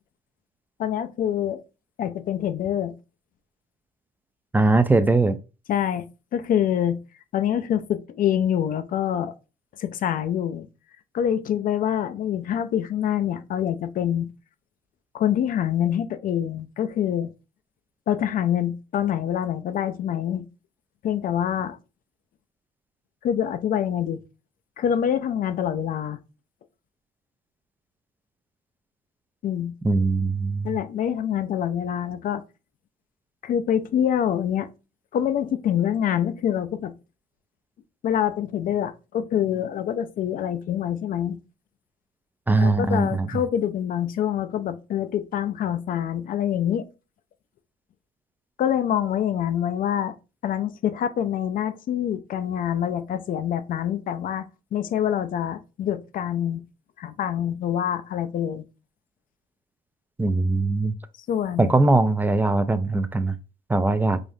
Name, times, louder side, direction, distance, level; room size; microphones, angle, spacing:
voice 1, 0.8-1.6 2.0-2.9 5.7-6.1 6.3-7.0 7.3-9.3 9.8-10.7 11.1-14.3 15.1-17.3 18.1-20.4 21.0-21.8 23.2-24.2 24.8-26.2 29.4-29.7 30.6-32.4 33.4-34.7 35.1-36.9 38.0-41.4 42.6-46.9 48.6-50.1 50.4-54.5 54.7-56.6 57.0-58.6 61.3-61.7, left 9 dB, 55° left, 0.5 m, -25 dB
voice 2, 4.5-5.4 29.8-30.8 42.5-43.3 60.2-60.9 61.6-63.4 63.7-64.2, right 2 dB, 10° right, 0.4 m, -21 dB
5.0 x 2.4 x 2.6 m
cardioid pair, 105°, 17 cm